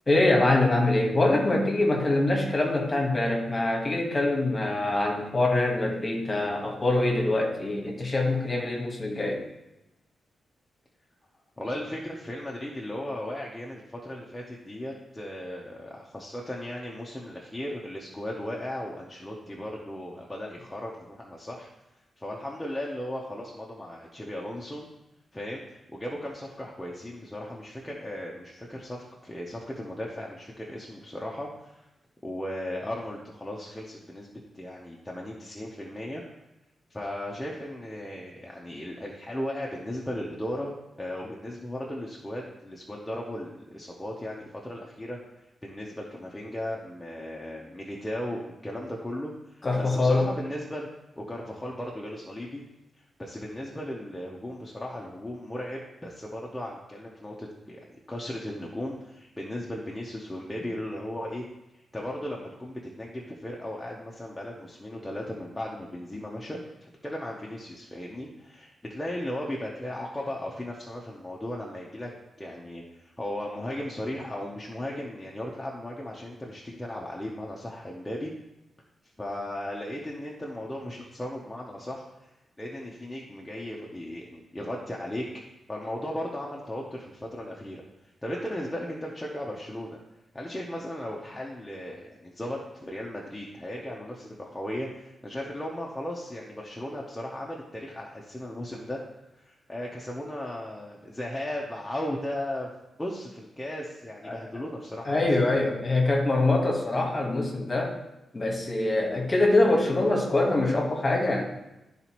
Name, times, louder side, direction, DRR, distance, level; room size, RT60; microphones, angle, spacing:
voice 1, 0.1-9.4 49.6-50.3 104.2-104.3 105.1-108.0 108.3-111.4, left 2 dB, 25° left, 1 dB, 1.3 m, -24 dB
voice 2, 11.6-21.7 22.2-24.9 25.3-31.9 32.2-36.4 36.9-40.7 41.0-45.2 45.6-50.9 51.2-52.6 52.9-61.4 61.7-72.1 72.4-78.3 79.2-82.3 82.6-85.2 85.7-90.0 90.3-99.0 99.3-102.7 103.0-105.6, left 1 dB, 10° left, -3 dB, 0.8 m, -36 dB
12.0 x 4.0 x 3.0 m, 0.94 s
wide cardioid pair, 135°, 0 cm